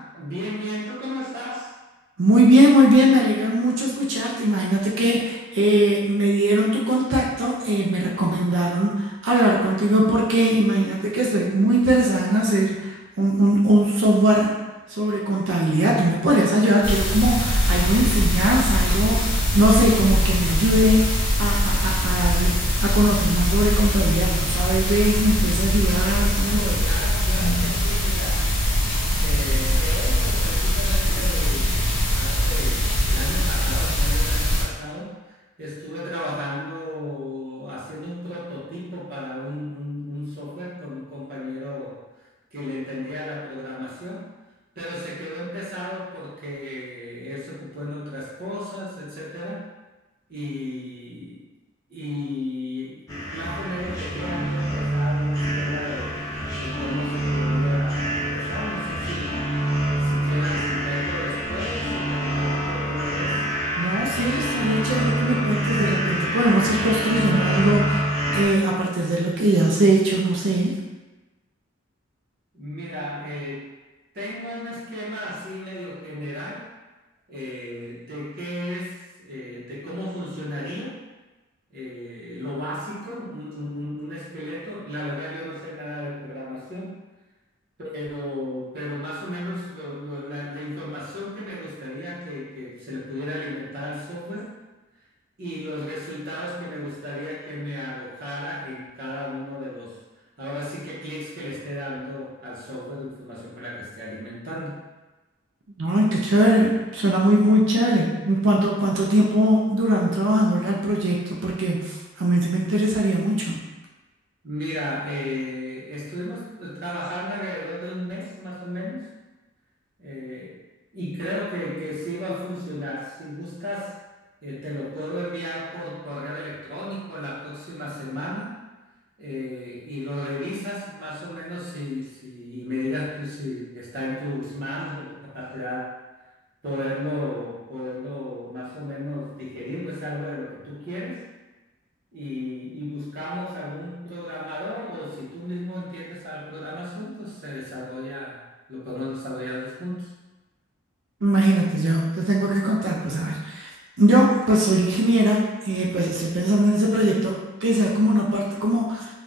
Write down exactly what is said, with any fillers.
Bien, bien, ¿tú cómo estás? Muy bien, muy bien, me alegra mucho escucharte. Imagínate que eh, me dieron tu contacto, eh, me recomendaron hablar contigo porque imagínate que estoy muy interesada en hacer un, un- un software sobre contabilidad. ¿Tú me podrías ayudar? Quiero como algo de enseñanza, algo, no sé, como que me ayude a, a, a, a- a conocer más sobre contabilidad. ¿No sabes de eso? ¿Me puedes ayudar? ¿Cómo lo ves? Estuve trabajando haciendo un prototipo para un, un- un software con un compañero que le entendía la programación, pero se quedó empezado porque él se ocupó en otras cosas, etcétera. Y, y más o menos tenía algo empezado, un esquema de, de cómo se podía empezar. No sé si, si quieres verlo después o cómo, cómo lo ves. No, sí, estaría chévere que me cuentes. De repente podemos ir construyendo algo eh, a partir de lo que ya has hecho, no sé. Mira, eh, tengo un esquema así medio general, eh, de qué es, eh, de cómo funcionaría, eh, lo básico, un, un- un- un esqueleto. La verdad yo no sé nada de programación, pero, pero más o menos lo- lo- la, la información que me gustaría que, que se le pudiera alimentar al software y los resultados que me gustaría que me arrojara en cada uno de los, ahora sí que clics que le esté dando al software de información con la que esté alimentando. Ay, qué chévere, suena muy, muy chévere. ¿En cuánto, cuánto tiempo duraron trabajando en el proyecto? Porque a mí sí me interesaría mucho. Mira, eh, estuvimos trabajando alrededor de un mes más o menos, eh, y creo que, que sí va a funcionar. Si gustas, eh, te lo puedo enviar por correo electrónico la próxima semana, eh, y lo revisas más o menos si, si, y me digas tú si está en tus manos, en tu capacidad, poderlo, poderlo más o menos digerirlo, es algo de lo que tú quieres, y, y buscamos algún programador o si tú mismo entiendes a la programación, pues se desarrolla, lo podemos desarrollar dos juntos. Imagínate, yo te tengo que contar, pues a ver. Yo, pues soy ingeniera, eh, pues estoy pensando en ese proyecto que sea como una parte como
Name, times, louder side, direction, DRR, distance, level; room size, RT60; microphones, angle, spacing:
voice 1, 0.1-1.7 26.8-28.5 29.2-42.0 42.5-44.3 44.8-49.6 50.3-51.4 51.9-53.0 53.3-56.2 56.5-59.4 60.0-63.4 72.5-73.7 74.1-76.7 77.3-81.0 81.7-87.0 87.8-94.5 95.4-100.0 100.4-104.8 114.4-119.1 120.0-120.6 120.9-123.9 124.4-128.6 129.2-135.9 136.6-141.2 142.1-148.4 148.7-150.1, left 1 dB, 50° right, -7 dB, 0.9 m, -33 dB
voice 2, 2.2-14.6 14.9-26.8 63.8-70.7 105.8-113.6 151.2-153.7 154.0-159.1, right 1 dB, 65° right, -2 dB, 0.5 m, -20 dB
sound 1, 16.8-34.6, equal, 60° left, 0.8 m, -22 dB
sound 2, 53.1-68.5, right 1 dB, 20° left, 0.6 m, -26 dB
2.6 x 2.3 x 3.5 m, 1.1 s
head